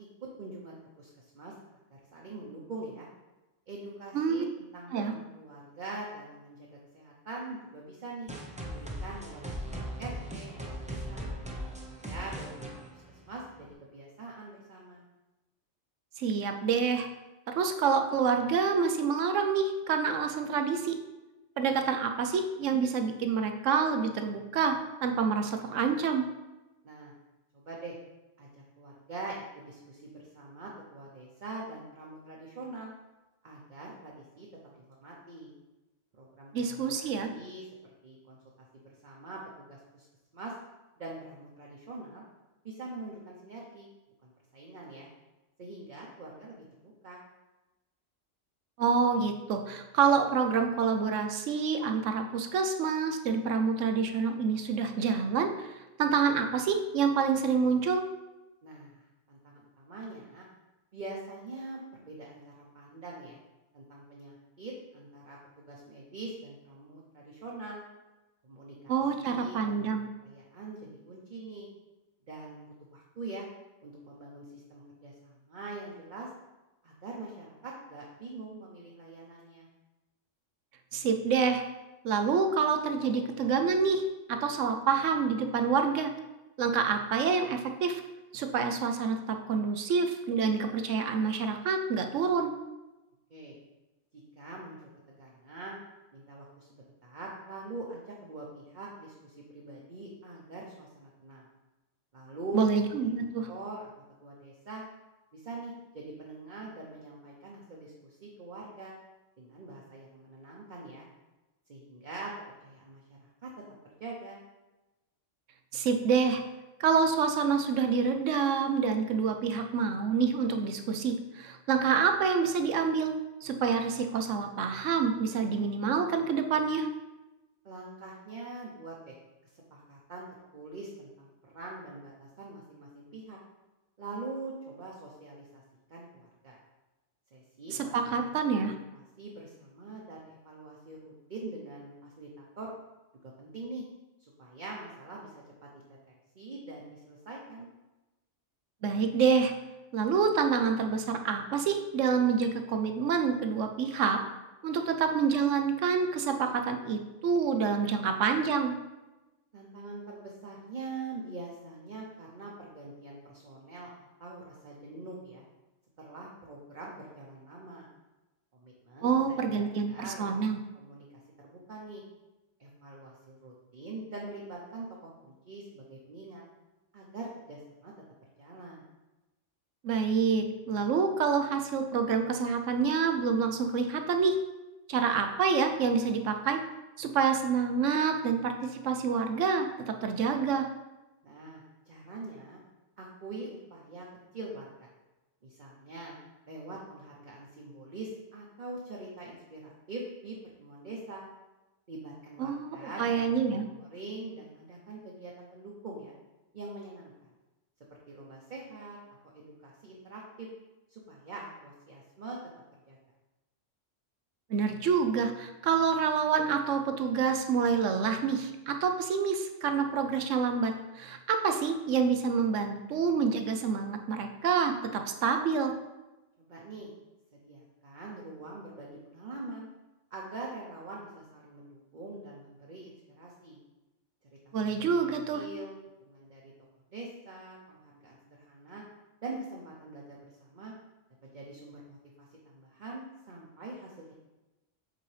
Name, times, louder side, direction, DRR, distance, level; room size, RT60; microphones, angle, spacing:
voice 1, 0.0-1.5 1.9-3.1 3.7-4.5 4.7-6.7 6.9-8.3 8.7-9.4 9.7-11.3 11.9-15.0 26.8-27.1 27.5-27.9 28.4-32.9 33.4-35.5 36.1-37.6 38.0-38.4 38.8-40.1 40.3-40.5 41.0-42.2 42.6-43.9 44.2-45.1 45.6-47.2 58.6-60.5 60.9-63.4 63.7-67.8 68.4-69.8 70.2-71.7 72.3-73.5 73.8-76.3 76.8-79.7 93.3-93.6 94.1-95.8 96.1-101.5 102.1-102.7 103.0-103.1 103.5-103.9 104.2-104.8 105.3-108.9 109.4-111.0 111.7-112.3 112.6-113.5 113.8-114.4 127.6-129.2 129.7-133.4 134.0-135.6 135.9-136.6 137.3-142.7 143.2-143.8 144.4-145.8 146.3-147.7 159.5-165.4 166.0-167.9 168.5-170.4 170.7-172.0 172.6-176.4 176.9-177.9 178.4-178.8 191.2-192.6 193.0-194.1 194.3-194.9 195.4-196.2 196.5-201.2 201.9-206.1 206.5-207.3 207.9-209.0 209.3-210.5 210.9-212.4 212.9-213.0 226.4-226.9 227.3-229.7 230.1-233.6 234.4-234.6 235.3-236.5 236.9-238.8 239.2-240.7 241.2-244.1, right 2 dB, 45° right, -3 dB, 0.9 m, -44 dB
voice 2, 4.1-4.5 4.9-5.1 16.2-17.1 17.6-21.0 21.6-26.3 36.5-37.3 48.8-55.7 56.0-58.0 68.9-70.1 80.9-81.7 82.0-84.0 84.3-86.1 86.6-88.0 88.3-92.5 102.5-103.5 115.7-116.4 116.8-123.1 123.4-126.9 137.7-138.7 148.8-149.5 149.9-154.2 154.6-158.7 169.0-170.6 179.8-184.4 184.9-186.6 187.0-190.7 202.4-203.7 214.5-225.7 234.5-235.4, right 6 dB, 85° right, 6 dB, 1.0 m, -27 dB
sound 1, 8.3-13.7, equal, 10° right, 0.5 m, -39 dB
7.7 x 3.9 x 3.3 m, 1.1 s
omnidirectional pair, 1.2 m